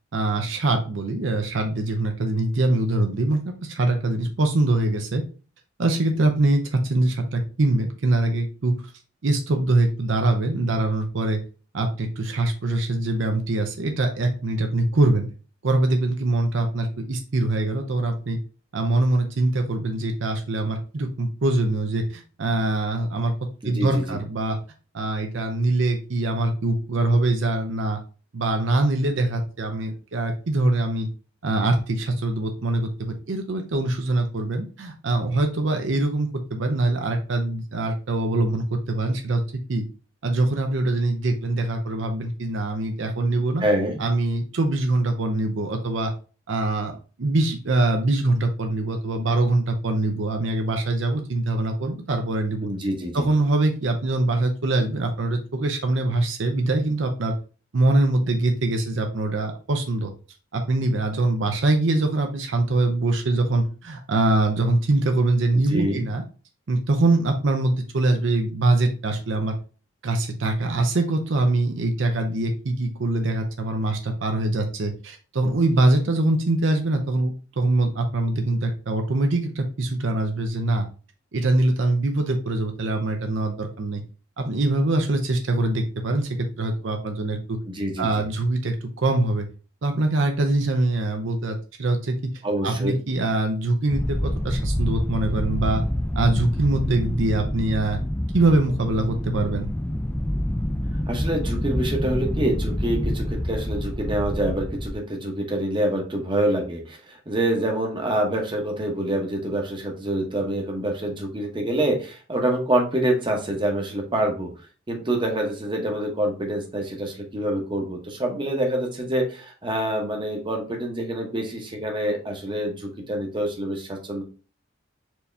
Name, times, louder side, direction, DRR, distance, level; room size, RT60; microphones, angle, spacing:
voice 1, 0.1-5.2 5.8-8.7 9.2-11.4 11.7-15.3 15.6-18.4 18.7-23.3 23.6-24.6 24.9-28.0 28.3-31.1 31.4-39.4 39.7-39.8 40.2-43.6 44.0-46.1 46.5-46.9 47.2-52.7 53.1-57.3 57.7-60.1 60.5-66.2 66.7-69.6 70.0-80.9 81.3-84.0 84.4-87.6 88.0-89.5 89.8-92.2 92.6-95.8 96.1-98.0 98.3-99.7, right 2 dB, 65° right, 4 dB, 0.6 m, -23 dB
voice 2, 23.6-24.2 43.6-44.0 52.6-53.3 65.7-66.0 87.7-88.2 92.4-93.0 101.1-114.5 114.9-124.2, right 1 dB, 25° right, 2 dB, 0.8 m, -26 dB
sound 1, 93.9-104.9, left 1 dB, 10° left, 0.3 m, -27 dB
4.5 x 2.8 x 3.2 m, 0.36 s
head